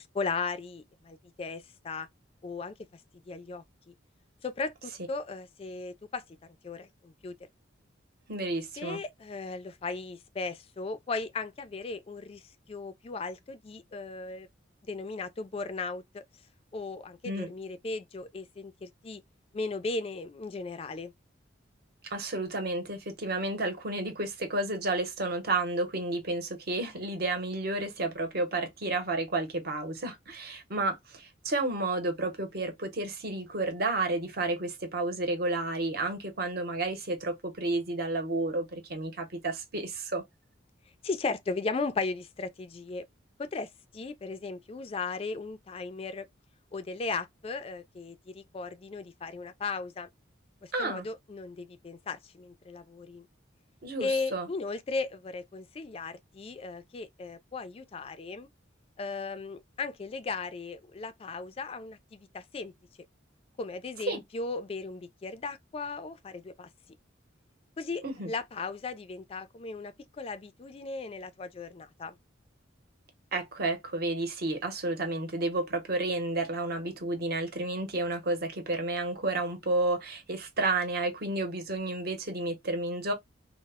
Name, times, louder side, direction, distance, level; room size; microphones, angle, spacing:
voice 1, 0.0-2.1 2.4-2.7 3.3-3.9 4.4-6.2 6.6-7.3 8.8-12.4 12.7-14.5 14.9-16.2 16.7-19.2 19.5-21.1 41.0-43.1 43.4-46.3 46.7-50.1 50.6-53.3 54.0-58.5 59.0-62.7 63.6-66.7 67.8-72.2, left 4 dB, 30° left, 0.3 m, -36 dB
voice 2, 8.3-9.0 17.2-17.5 22.0-40.2 50.7-51.0 53.8-54.5 64.1-64.2 68.0-68.3 73.3-83.1, right 2 dB, 50° right, 0.7 m, -31 dB
2.0 x 2.0 x 3.4 m
head